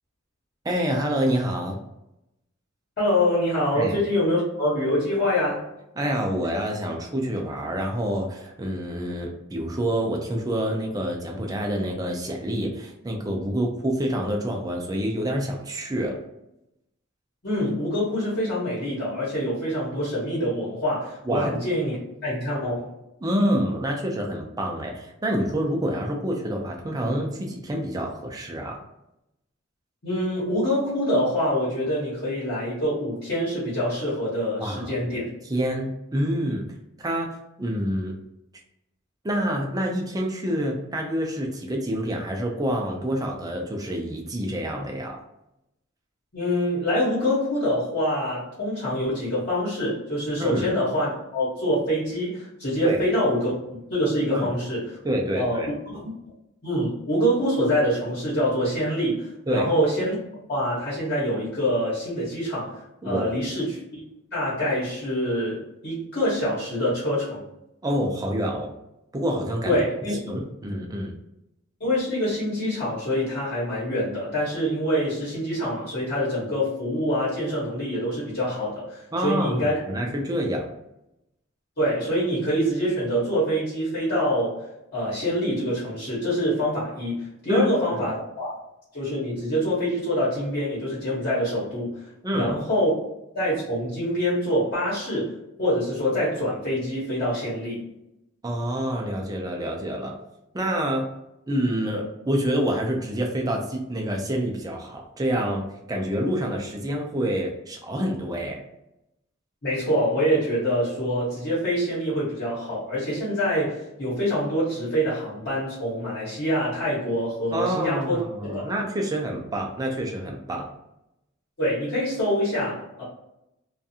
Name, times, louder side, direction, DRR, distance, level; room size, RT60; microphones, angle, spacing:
voice 1, 0.6-1.8 3.7-3.9 6.0-16.2 21.3-21.5 23.2-28.8 34.6-34.9 35.5-36.7 37.0-37.3 37.6-38.1 39.2-45.2 50.4-50.7 52.8-53.0 54.3-54.5 55.0-55.7 59.5-59.7 63.0-63.4 67.8-68.7 69.1-69.8 70.3-71.1 79.1-80.7 87.5-88.0 92.2-92.5 98.4-100.1 100.5-101.1 101.5-108.6 117.5-120.7, equal, 20° right, 1 dB, 0.4 m, -27 dB
voice 2, 3.0-5.6 17.4-22.0 22.2-22.9 30.0-35.3 46.3-55.0 55.3-56.1 56.6-60.1 60.5-64.0 64.3-67.4 69.6-70.2 71.8-80.1 81.8-84.6 84.9-88.6 88.9-92.0 92.3-93.0 93.3-97.9 109.6-118.6 121.6-123.0, equal, 50° left, -8 dB, 1.1 m, -25 dB
2.5 x 2.3 x 2.7 m, 0.85 s
head